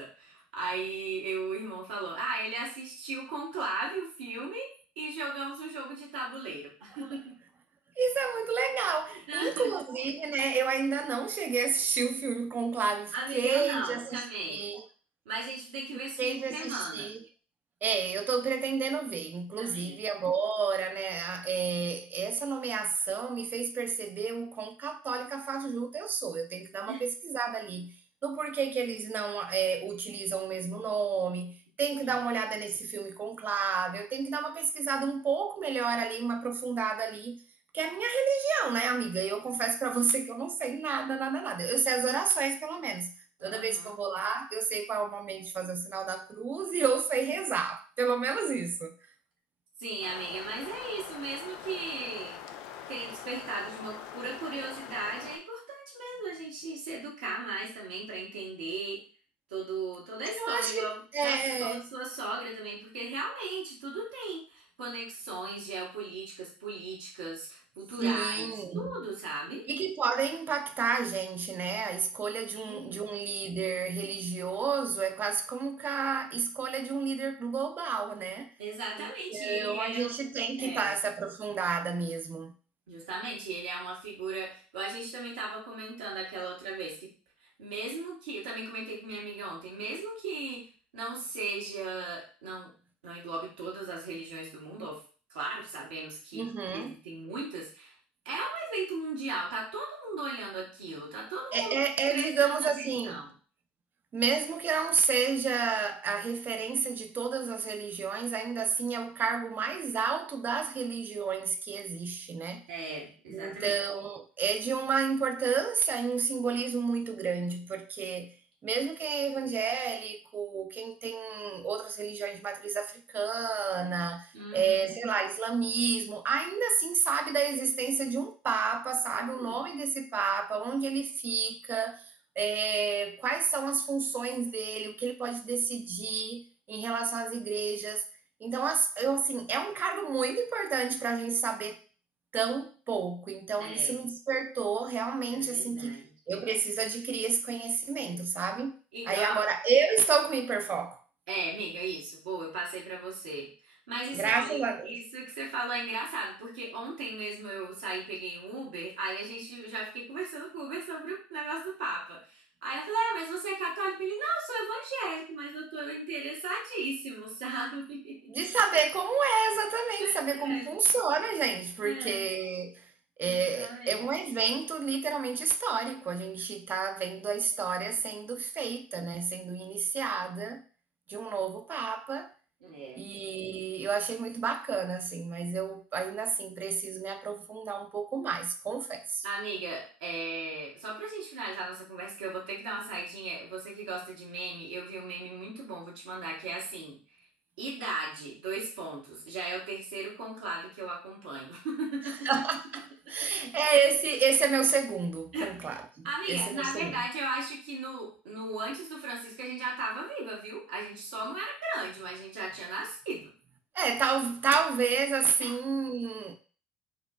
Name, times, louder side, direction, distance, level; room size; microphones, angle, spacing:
voice 1, 0.0-7.4 9.1-9.7 13.1-14.6 15.2-17.1 19.6-20.0 26.9-27.0 32.0-32.2 43.4-43.9 49.8-52.4 52.9-59.0 59.5-69.6 72.5-73.1 78.6-80.2 80.6-80.9 82.9-87.1 87.6-92.7 93.0-95.0 95.3-96.5 96.7-97.9 98.2-101.7 102.1-103.3 112.7-113.7 124.3-124.8 129.1-129.6 143.6-144.0 145.3-146.1 148.0-148.2 148.9-149.4 151.3-168.2 170.0-170.7 171.8-172.2 173.2-174.0 182.6-183.0 189.2-197.0 197.6-202.3 203.2-203.3 205.3-205.8 206.0-213.3 215.4-215.5, right 3 dB, 90° right, 1.1 m, -37 dB
voice 2, 8.0-14.2 14.5-14.8 16.2-17.2 17.8-28.0 28.2-37.4 37.7-43.1 43.4-48.9 60.4-61.8 68.0-69.0 69.7-78.5 79.0-82.5 96.3-96.9 101.5-103.2 104.1-112.7 113.3-118.3 118.6-132.1 132.4-136.4 136.7-138.0 138.4-141.8 142.3-146.0 146.3-148.7 149.1-151.0 154.1-154.9 168.3-172.9 173.2-180.6 181.1-182.3 182.9-189.3 202.0-206.9 213.7-216.3, right 6 dB, 40° right, 0.5 m, -30 dB
sound 1, 50.0-55.4, left 9 dB, 75° left, 0.3 m, -44 dB
4.5 x 2.2 x 2.3 m
hypercardioid pair, 65°, 5 cm